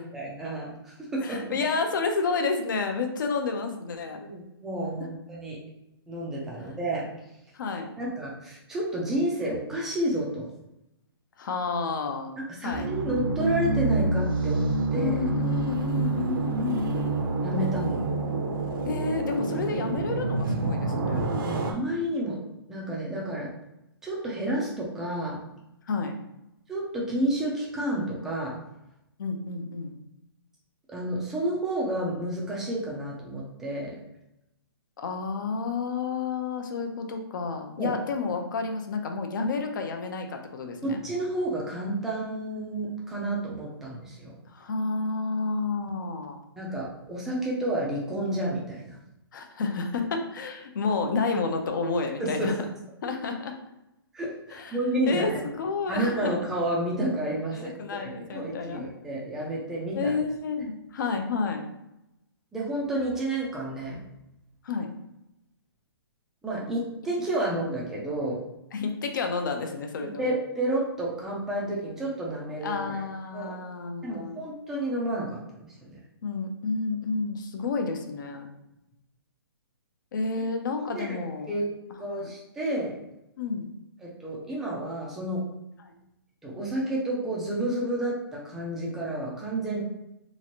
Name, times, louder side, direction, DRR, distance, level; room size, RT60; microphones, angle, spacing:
voice 1, 0.0-1.5 4.2-5.6 6.1-7.1 8.0-10.5 12.6-15.1 17.4-18.0 21.4-22.4 22.7-23.5 24.0-25.4 26.7-28.6 30.9-34.0 37.8-37.9 40.8-44.3 46.6-49.0 52.2-52.5 54.1-55.4 55.9-60.1 62.5-64.0 66.4-68.4 70.0-73.0 73.3-73.6 74.0-76.0 80.4-80.5 80.9-81.2 81.5-81.7 82.0-82.9 84.0-85.4 86.4-89.8, right 1 dB, 5° right, -4 dB, 0.4 m, -30 dB
voice 2, 1.2-4.2 7.5-7.9 11.4-12.3 12.6-12.9 14.9-17.0 18.9-21.2 25.9-26.1 29.2-29.9 35.0-41.0 44.5-46.4 49.3-52.5 53.0-53.5 54.5-54.8 55.1-56.5 57.5-58.8 59.9-61.6 64.6-64.9 67.4-67.6 68.7-70.3 72.6-74.4 76.2-78.5 80.1-81.5 82.2-82.3 83.4-83.7 85.8-85.9, left 4 dB, 50° left, 4 dB, 0.5 m, -30 dB
sound 1, 12.7-21.7, right 2 dB, 55° right, 0.6 m, -27 dB
3.0 x 2.5 x 2.8 m, 0.89 s
hypercardioid pair, 160°, 13 cm